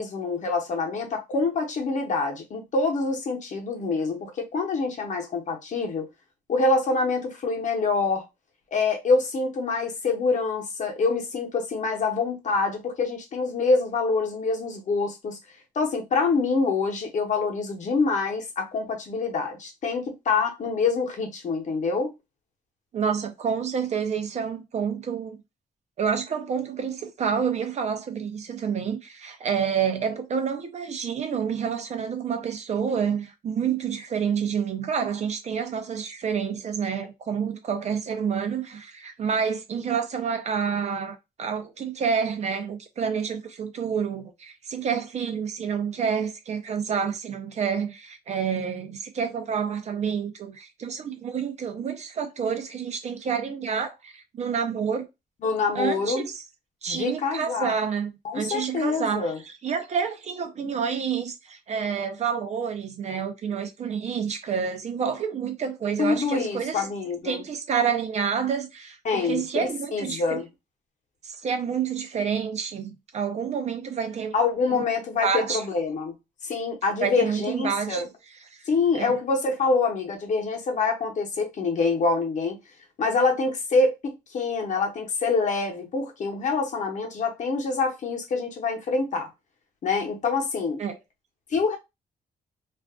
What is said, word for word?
num relacionamento a compatibilidade, em todos os sentidos mesmo, porque quando a gente é mais compatível, o relacionamento flui melhor, é, eu sinto mais segurança, eu me sinto assim mais à vontade, porque a gente tem os mesmos valores, os mesmos gostos. Então assim, pra mim hoje, eu valorizo demais a compatibilidade. Tem que estar no mesmo ritmo, entendeu? Nossa, com certeza, isso é um ponto... Eu acho que é o ponto principal, eu ia falar sobre isso também. É, é, eu não me imagino me relacionando com uma pessoa muito diferente de mim. Claro, a gente tem as nossas diferenças, né, como qualquer ser humano, mas em relação a, a, ao que quer, né, o que planeja para o futuro, se quer filho, se não quer, se quer casar, se não quer, é, se quer comprar um apartamento. Então, são muito, muitos fatores que a gente tem que alinhar no namoro, no namoro antes de, de casar. casar, né? Com antes certeza. de casar. E até, assim, opiniões, é, valores, né? Opiniões políticas, envolve muita coisa. Tudo Eu acho que as isso, coisas amiga. têm que estar alinhadas, é, porque se é, muito diferente, se é muito diferente, algum momento vai ter Algum momento vai embate. ter problema. Sim, a vai divergência... Sim, é. é o que você falou, amiga. A divergência vai acontecer, porque ninguém é igual a ninguém, mas ela tem que ser pequena, ela tem que ser leve, porque um relacionamento já tem os desafios que a gente vai enfrentar, né? Então, assim, é. se o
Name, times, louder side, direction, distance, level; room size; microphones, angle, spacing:
voice 1, 0.0-6.1 6.5-8.2 8.7-15.4 15.7-22.1 55.4-56.3 56.9-57.7 58.2-59.4 66.0-67.4 69.0-70.5 74.3-76.1 76.4-78.1 78.7-82.6 83.0-89.3 89.8-90.8 91.5-91.8, left 4 dB, 50° left, 0.9 m, -26 dB
voice 2, 22.9-25.4 26.0-55.1 55.7-56.3 56.8-66.9 67.2-70.4 71.2-74.3 74.7-74.8 75.2-75.6 77.0-78.0 78.9-79.2 90.8-91.0, right 7 dB, 45° right, 0.5 m, -28 dB
2.5 x 2.3 x 3.5 m
cardioid pair, 160°, 16 cm